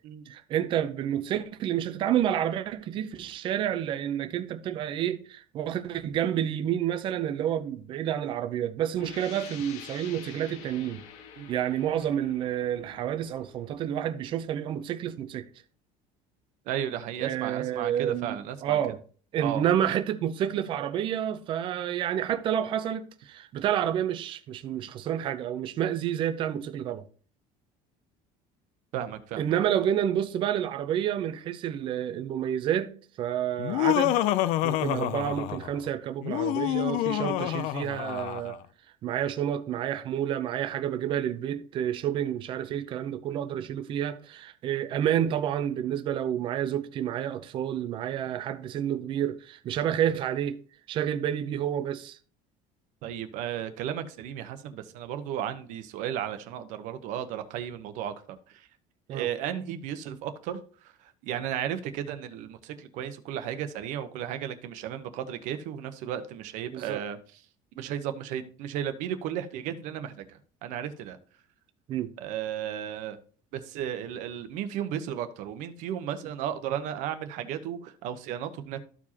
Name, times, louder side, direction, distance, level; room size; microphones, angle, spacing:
voice 1, 0.3-11.0 11.5-15.5 17.2-19.0 19.3-27.1 29.4-34.1 34.6-38.6 39.0-50.6 50.9-52.2 59.1-59.3 66.7-67.0 71.9-72.1, right 10 dB, 35° right, 0.6 m, -29 dB
sound 1, 8.9-14.4, left 7 dB, 85° left, 1.5 m, -47 dB
voice 2, 16.7-18.8 19.4-19.6 28.9-29.6 53.0-58.7 59.1-60.6 61.0-67.2 67.8-71.2 72.2-73.2 73.5-78.8, right 10 dB, 55° right, 0.9 m, -34 dB
Laughter, 33.6-35.7 36.2-38.6, left 14 dB, 60° left, 0.4 m, -27 dB
13.5 x 4.8 x 2.9 m
cardioid pair, 180°, 15 cm